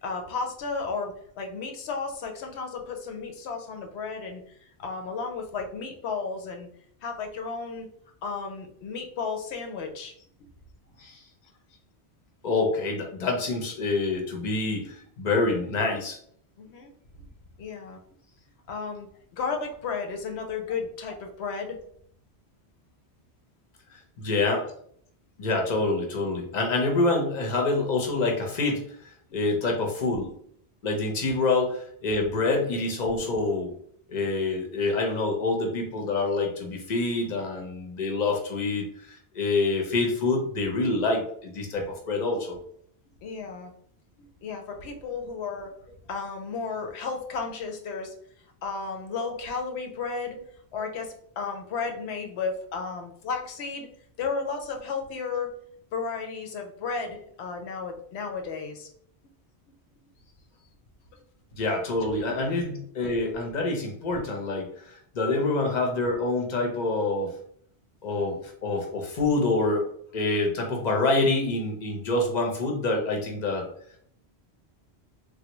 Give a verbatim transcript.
uh, pasta or like meat sauce. Like sometimes I'll put some meat sauce on the bread and um, along with like meatballs and have like your own um, meatball sandwich. Okay, that, that seems uh, to be very nice. Hmm. Yeah. Um, garlic bread is another good type of bread. Yeah, yeah, totally, totally. And, and everyone have it also like a fit uh, type of food, like the integral uh, bread. It is also uh, uh, I don't know, all the people that are like to be fit and they love to eat uh, fit food. They really like this type of bread also. Yeah. Yeah, for people who are um, more health conscious, there's um, low calorie bread, or I guess um, bread made with um, flaxseed. There are lots of healthier varieties of bread uh, now nowadays. Yeah, totally, and and, it, uh, and that is important. Like that, everyone have their own type of of of, of food or a type of variety in in just one food. That I think that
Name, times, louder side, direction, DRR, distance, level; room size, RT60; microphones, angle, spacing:
voice 1, 0.0-6.7 7.0-7.9 8.2-10.1 16.6-16.9 17.6-18.0 18.7-19.1 19.3-21.8 43.2-43.7 44.2-45.7 46.1-48.1 48.6-50.4 50.7-53.9 54.2-55.5 55.9-58.9 62.3-62.4, left 5 dB, 75° left, 4 dB, 0.9 m, -33 dB
voice 2, 12.4-16.2 23.9-24.7 25.4-28.9 29.3-30.3 30.8-33.7 34.1-42.6 61.6-67.4 68.0-69.9 70.1-73.7, left 3 dB, 45° left, 2 dB, 0.8 m, -26 dB
3.3 x 2.2 x 2.9 m, 0.64 s
omnidirectional pair, 1.1 m